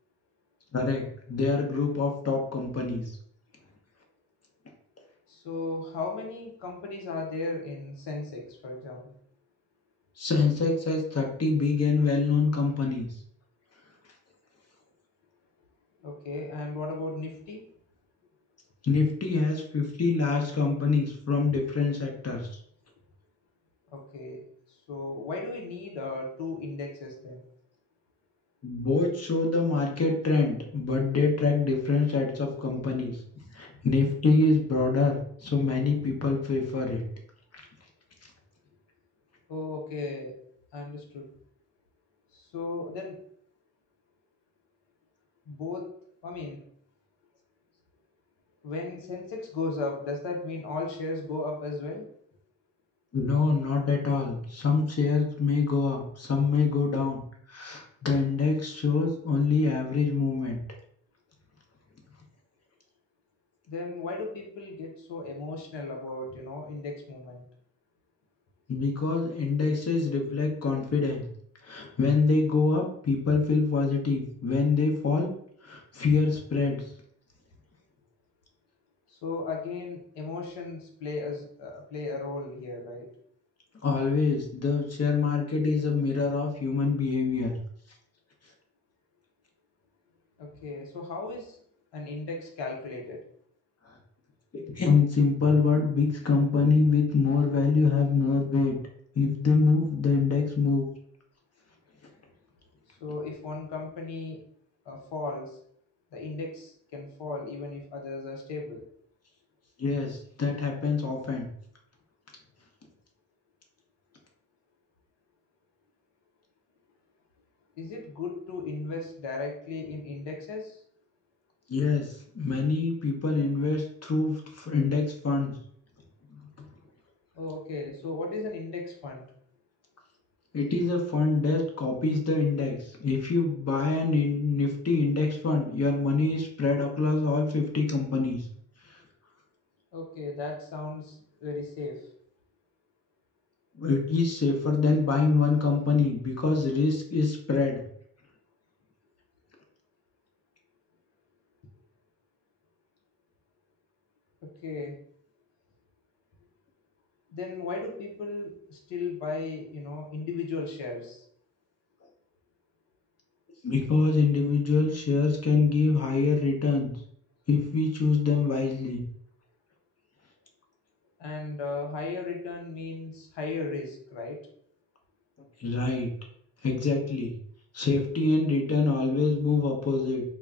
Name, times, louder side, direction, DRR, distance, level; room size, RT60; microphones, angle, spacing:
voice 1, 0.7-1.0 1.3-3.0 10.2-13.1 18.8-22.5 28.6-33.2 33.5-37.0 53.1-57.2 57.5-60.6 68.7-71.2 71.6-75.3 75.6-76.8 83.8-87.5 94.5-98.7 99.1-100.9 109.8-111.5 121.7-122.1 122.3-125.5 130.5-138.4 143.8-147.8 163.6-166.9 167.5-169.0 175.6-176.1 176.6-177.3 177.7-180.2, left 4 dB, 35° left, 1 dB, 0.9 m, -25 dB
voice 2, 5.3-9.1 16.0-17.7 23.9-24.5 24.9-27.4 39.5-40.3 40.7-41.3 42.3-43.2 45.5-45.9 46.2-46.6 48.6-52.1 63.7-67.4 79.1-83.1 90.4-91.6 91.9-93.2 103.0-104.4 104.9-105.6 106.1-108.8 117.8-120.8 127.3-129.3 139.9-142.0 154.4-155.0 157.3-161.2 171.2-174.4, left 3 dB, 75° left, 1 dB, 0.8 m, -36 dB
2.2 x 2.2 x 3.6 m, 0.63 s
supercardioid pair, 45°, 43 cm